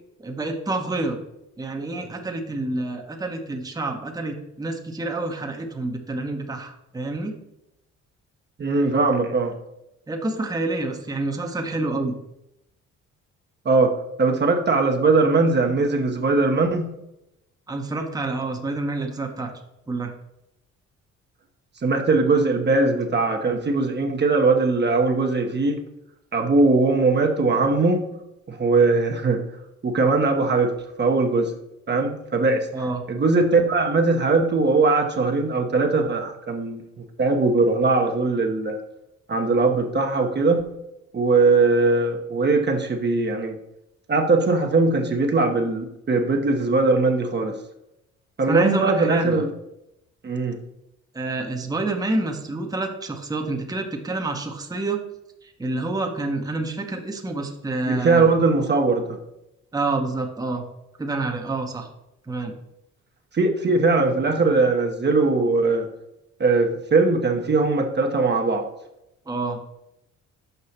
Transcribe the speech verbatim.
بقت طاغية. يعني ايه؟ قتلت ال... قتلت الشعب، قتلت ناس كتير قوي، حرقتهم بالتنانين بتاعها، فاهمني؟ امم فاهمك اه. هي قصة خيالية بس يعني مسلسل حلو قوي. اه طب اتفرجت على سبايدر مان ذا اميزنج سبايدر مان؟ انا اتفرجت على اه سبايدر مان الاجزاء بتاعته كلها. سمعت الجزء البائس بتاع، كان في جزئين كده، الواد اللي اول جزء فيه ابوه وامه ماتوا وعمه و... وكمان ابو حبيبته في اول جزء، فاهم؟ فبائس. اه. الجزء التاني بقى ماتت حبيبته وهو قعد شهرين او ثلاثه، فكان مكتئب وبيروح لها على طول لل... عند الاب بتاعها وكده. و... وهي كانش بي يعني قعد تلات شهور حرفيا ما كانش بيطلع بال... ببدلة سبايدر مان دي خالص. بس انا عايز فالمهم اقول بقى لك في حاجة. الاخر. مم. آه سبايدر مان مثلوه ثلاث شخصيات، انت كده بتتكلم على الشخصية اللي هو كان، انا مش فاكر اسمه بس اللي فيها اه, الواد المصور ده. آه بالظبط، اه كده انا عارف، اه صح تمام. في في فعلا في الاخر نزلوا آه، آه، فيلم كان فيه هما التلاتة مع بعض. اه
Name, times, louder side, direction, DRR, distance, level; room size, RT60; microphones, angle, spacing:
voice 1, 0.2-1.2 1.6-7.4 10.1-12.1 17.7-19.5 19.9-20.1 32.7-33.0 48.5-49.5 51.1-55.0 55.4-58.3 59.7-60.7 61.0-61.9 62.3-62.5 69.3-69.6, right 2 dB, 10° right, 2 dB, 0.9 m, -28 dB
voice 2, 8.6-9.6 13.6-16.9 21.8-25.8 26.3-28.1 28.5-29.4 29.8-30.7 31.0-31.5 31.9-32.7 33.1-38.8 39.3-40.7 41.1-43.6 44.1-47.6 48.4-49.5 50.2-50.6 57.9-59.2 63.3-65.9 66.4-68.7, right 3 dB, 35° right, 3 dB, 0.9 m, -20 dB
6.7 x 5.4 x 4.2 m, 0.86 s
cardioid pair, 90°, 30 cm